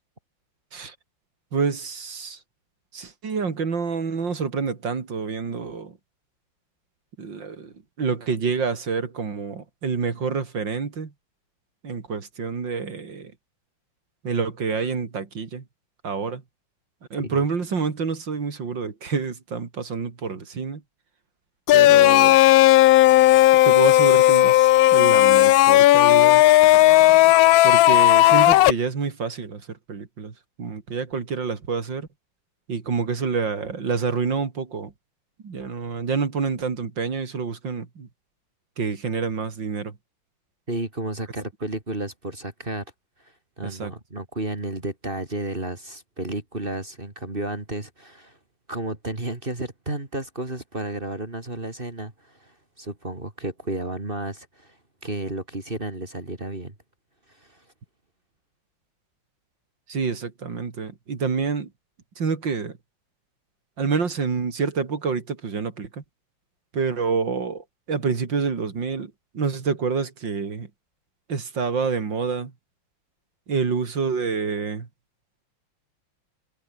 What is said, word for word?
Pues sí, aunque no, no nos sorprende tanto viendo la- lo que llega a ser como el mejor referente en cuestión de, de lo que hay en taquilla ahora. Eh, Por ejemplo, en este momento no estoy muy seguro de qué están pasando por el cine, pero te puedo asegurar que no es la mejor calidad, porque siento que ya es muy fácil hacer películas, como que ya cualquiera las puede hacer y como que eso le- las arruinó un poco. Ya no, ya no ponen tanto empeño y solo buscan que generen más dinero. Sí, como Es- sacar películas por sacar. No, no, Exacto. no cuidan el detalle de las películas. En cambio, antes, como tenían que hacer tantas cosas para grabar una sola escena, supongo que cuidaban más que lo que hicieran le saliera bien. Sí, exactamente. Y también siento que, al menos en cierta época, ahorita pues ya no aplica, pero a principios del dos mil no sé si te acuerdas que estaba de moda el uso de,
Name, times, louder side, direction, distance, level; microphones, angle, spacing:
voice 1, 1.5-2.4 2.9-6.0 7.2-11.1 11.8-13.3 14.2-15.6 16.0-16.4 17.1-20.8 21.7-22.4 23.6-26.4 27.6-32.1 32.7-34.9 35.4-38.1 38.8-40.0 43.6-43.9 59.9-61.7 62.2-62.8 63.8-66.0 66.7-70.7 71.3-72.5 73.5-74.9, right 5 dB, 70° right, 3.4 m, -27 dB
sound 1, 21.7-28.7, left 15 dB, 75° left, 0.8 m, -14 dB
voice 2, 40.7-42.8 43.2-48.4 48.7-54.8 55.0-56.7 57.4-57.6, right 2 dB, 25° right, 3.4 m, -32 dB
omnidirectional pair, 2.1 m